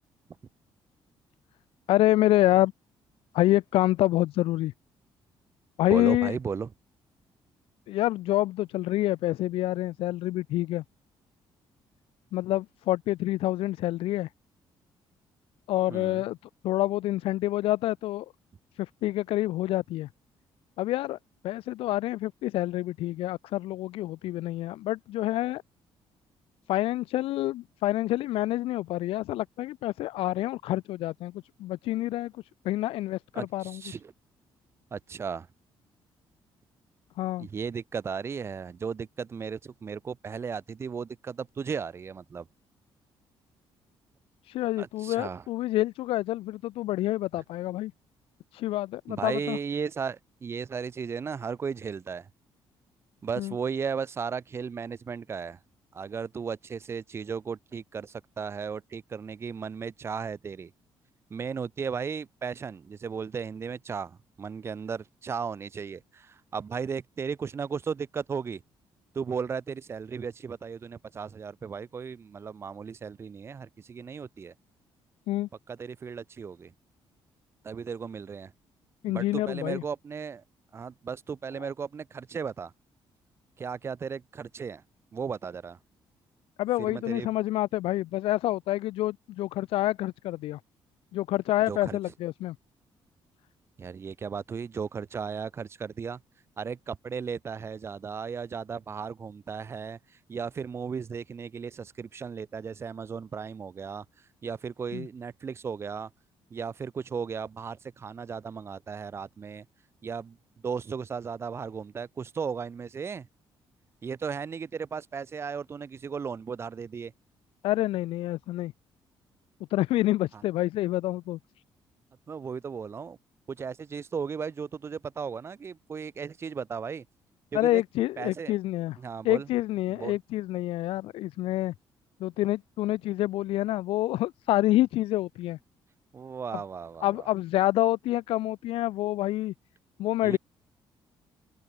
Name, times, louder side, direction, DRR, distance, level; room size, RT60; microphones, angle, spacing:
voice 1, 1.9-2.7 3.3-4.7 5.8-6.4 7.9-10.8 12.3-14.3 15.7-16.4 16.6-18.3 18.7-20.1 20.8-21.2 21.4-25.6 26.7-32.3 32.6-33.8 37.2-37.5 44.4-47.9 48.5-49.6 53.4-53.5 75.3-75.5 79.0-79.8 86.6-90.6 91.1-92.6 104.9-105.1 117.6-118.7 119.7-121.4 127.5-129.0 129.2-131.7 132.2-135.6 137.0-139.5 140.0-140.4, left 16 dB, 90° left, 0.4 m, -27 dB
voice 2, 5.9-6.7 15.9-16.2 33.3-34.1 34.9-35.5 37.4-42.5 44.8-45.4 49.1-52.3 53.2-55.6 55.9-60.7 61.3-68.6 69.1-74.5 75.7-76.7 77.6-78.5 79.1-80.4 80.7-82.7 83.6-84.8 85.1-85.8 86.8-87.3 91.7-92.0 93.8-96.2 96.6-100.0 100.3-104.0 104.4-106.1 106.5-109.6 110.0-110.4 110.6-113.3 114.0-117.1 122.3-123.2 123.5-127.0 127.5-127.8 128.2-128.5 129.0-129.5 129.9-130.2 136.1-137.3 140.2-140.4, right 6 dB, 25° right, 1.0 m, -35 dB
open air
cardioid pair, 170°, 9 cm